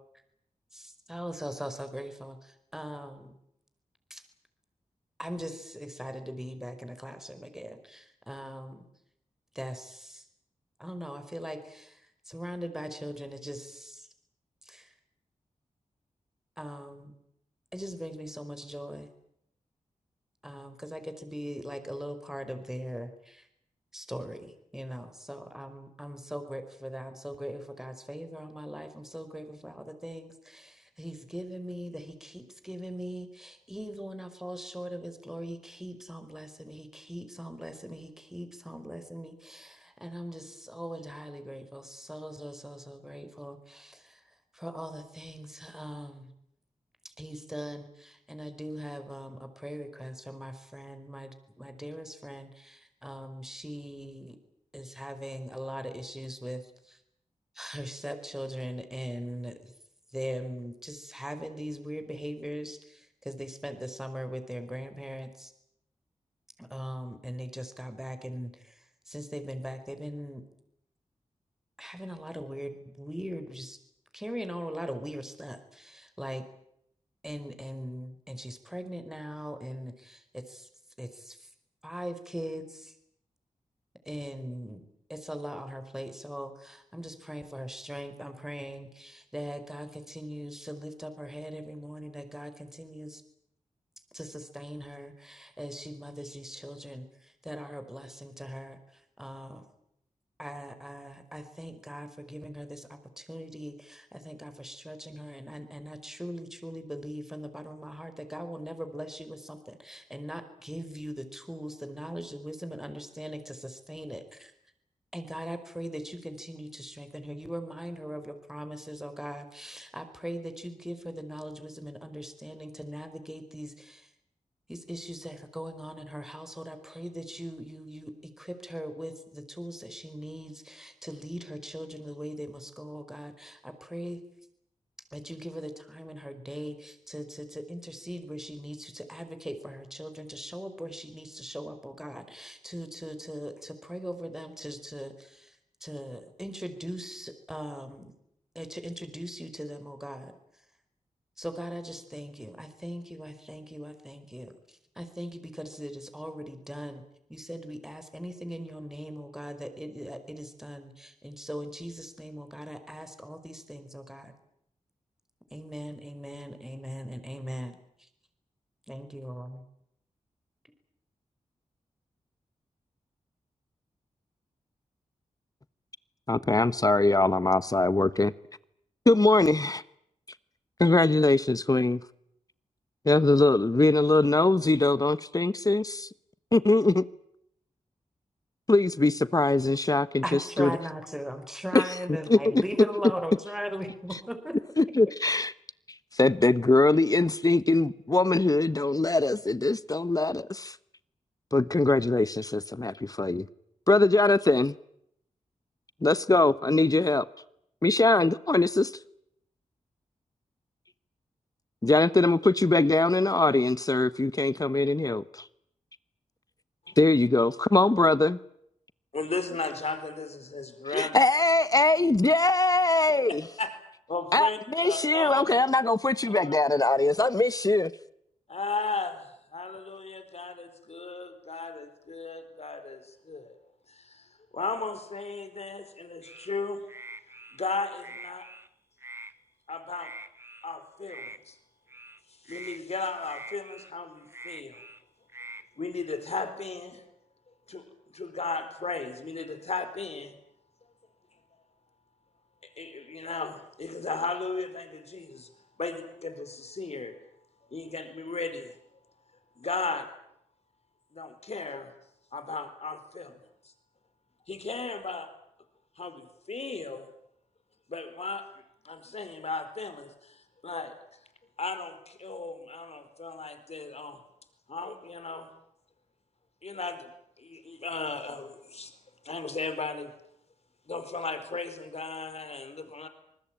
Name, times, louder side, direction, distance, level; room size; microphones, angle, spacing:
voice 1, 0.7-3.3 4.1-4.2 5.2-8.8 9.5-10.2 10.8-14.1 14.6-14.9 16.6-17.1 17.7-19.1 20.4-23.5 23.9-44.2 44.5-46.3 47.0-54.4 54.7-57.0 57.5-59.7 60.1-65.5 66.6-70.4 71.8-73.8 74.1-76.5 77.2-80.7 81.0-81.5 81.8-82.9 84.0-84.8 85.1-93.2 94.1-99.6 100.4-114.5 115.1-124.1 124.7-134.2 135.1-148.1 148.5-150.3 151.4-157.0 157.3-164.3 165.5-168.1 168.9-169.6 190.2-194.6, equal, 5° right, 4.8 m, -40 dB
voice 2, 176.3-178.3 179.1-179.8 180.8-182.0 183.0-186.1 186.5-187.0 188.7-190.2 190.6-190.7 191.7-191.8 192.3-192.6 194.8-195.5 196.1-200.8 201.5-203.5 203.9-204.7 206.0-207.3 207.8-208.9 211.8-215.4 217.0-218.4 220.9-223.4 224.3-227.9, left 2 dB, 30° left, 1.0 m, -22 dB
voice 3, 219.1-221.1 223.6-223.7 224.1-225.4 226.4-226.6 228.5-233.6 233.9-236.8 237.5-238.5 239.7-240.1 240.6-241.6 242.4-244.8 245.8-247.1 247.7-247.8 248.1-250.3 252.6-255.5 255.8-257.2 257.6-258.7 259.6-260.1 261.1-261.9 262.3-263.4 264.5-265.3 266.0-267.1 267.9-268.5 268.8-270.9 271.6-274.2 274.7-275.5 276.6-277.1 277.4-278.9 279.2-280.1 280.9-283.1, left 4 dB, 55° left, 4.9 m, -35 dB
sound 1, 236.2-236.5 236.9-237.6 238.0-238.7 239.0-239.3 240.0-240.7 241.0-241.4 241.9-242.2 242.5-242.8 243.3-243.9 244.3-245.0 245.3-245.6, right 1 dB, 20° right, 1.8 m, -44 dB
27.0 x 20.0 x 9.1 m
cardioid pair, 50°, 13 cm